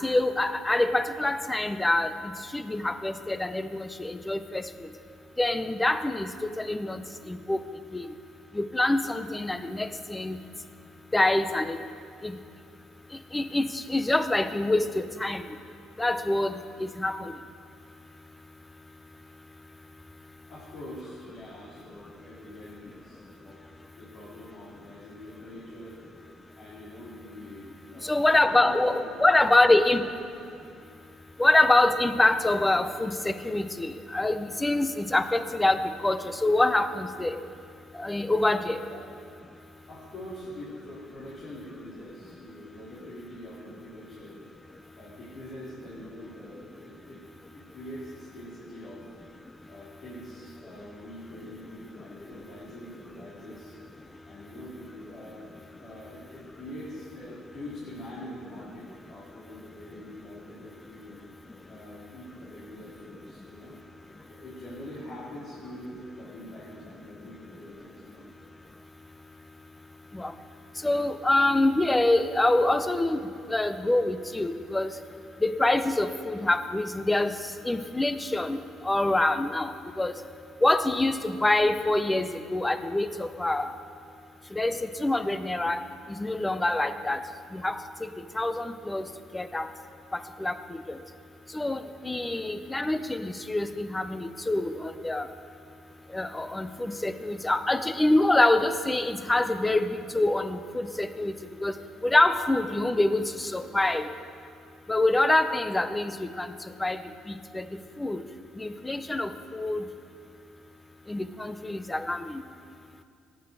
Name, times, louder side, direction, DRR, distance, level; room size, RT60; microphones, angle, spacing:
voice 1, 0.0-2.1 2.5-4.7 5.4-7.0 7.3-7.6 7.9-8.1 8.5-10.4 11.1-11.8 12.2-12.3 13.3-15.4 16.0-17.3 28.0-30.1 31.4-37.4 38.0-38.8 70.1-70.3 70.8-73.2 73.5-74.9 75.4-77.3 77.6-78.6 78.8-80.1 80.6-83.7 84.5-85.8 86.2-87.2 87.5-87.8 88.4-89.0 89.3-89.7 90.4-90.5 90.9-91.0 91.5-95.3 96.1-101.3 101.6-101.7 102.0-104.1 104.9-106.5 106.8-107.0 107.3-107.6 108.0-108.2 108.6-109.8 111.1-112.4, left 2 dB, 15° left, 11 dB, 0.7 m, -25 dB
voice 2, 20.5-23.6 24.0-26.0 26.6-29.1 38.9-39.0 39.9-44.4 45.0-47.2 47.5-49.2 49.7-53.8 54.3-55.5 55.8-61.2 61.7-63.7 64.3-68.2, left 1 dB, 60° left, -9 dB, 4.1 m, -44 dB
15.0 x 10.5 x 4.8 m, 2.3 s
supercardioid pair, 80°, 0 cm